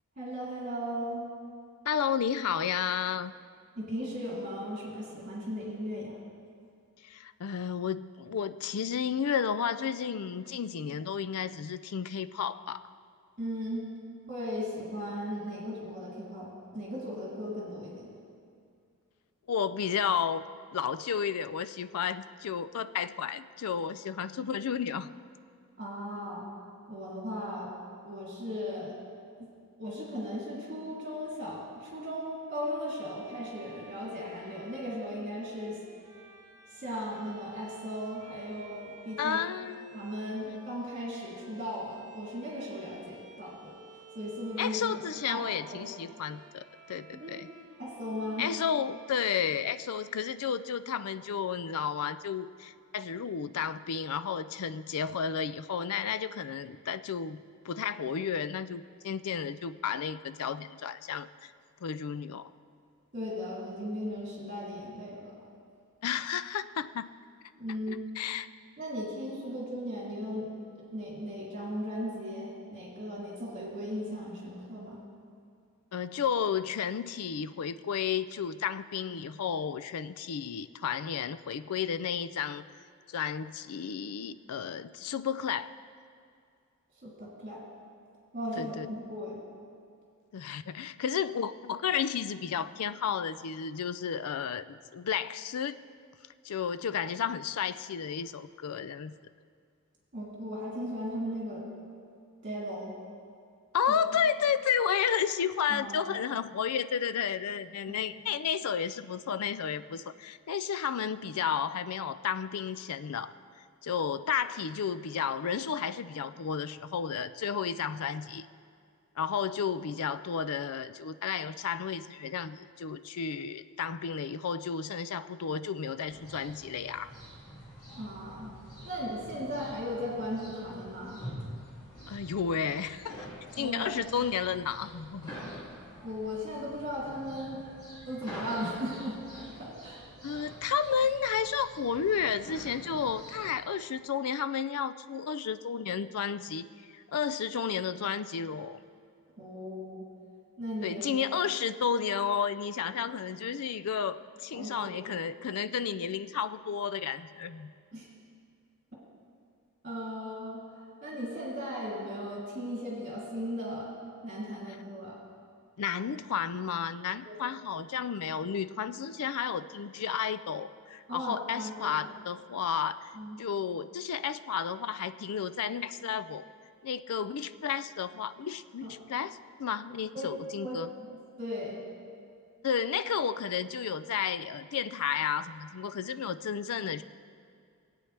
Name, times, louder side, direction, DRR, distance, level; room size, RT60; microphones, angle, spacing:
voice 1, 0.2-1.3 3.7-6.2 13.4-13.9 14.3-16.5 16.7-18.2 25.8-26.4 26.9-27.7 28.0-28.9 29.4-29.5 29.8-35.8 36.7-39.4 39.9-43.7 44.1-45.9 47.1-47.3 47.8-48.5 63.1-65.3 67.6-68.0 68.8-70.5 70.9-75.0 87.0-87.6 88.3-89.4 100.1-101.6 102.4-102.9 103.9-104.0 105.7-106.2 107.9-108.0 128.0-128.5 128.8-131.2 133.6-133.9 136.0-137.6 138.0-139.2 139.6-140.0 149.4-150.0 150.6-151.1 154.5-154.9 157.9-158.1 159.8-163.9 164.2-165.2 167.2-167.4 171.1-172.0 173.1-173.4 178.8-178.9 180.1-180.3 180.6-181.1 181.4-181.8, equal, 40° right, -5 dB, 3.0 m, -37 dB
voice 2, 1.9-3.4 7.0-12.9 19.5-20.5 20.7-25.1 39.2-40.0 44.6-47.5 48.4-61.5 61.8-62.5 66.0-67.1 67.9-68.5 75.9-82.6 83.1-85.8 88.6-88.9 90.3-95.8 96.4-99.1 103.7-113.4 113.8-118.5 119.2-127.1 132.1-133.3 133.6-135.3 140.2-146.7 146.9-148.8 150.8-157.7 165.8-173.1 173.4-176.4 176.8-180.9 182.6-187.0, left 7 dB, 85° left, 14 dB, 0.4 m, -32 dB
Bowed string instrument, 32.8-49.8, right 3 dB, 15° right, 1.4 m, -54 dB
sound 1, 126.0-143.6, equal, 20° left, 2.5 m, -47 dB
20.0 x 8.5 x 3.4 m, 2.3 s
head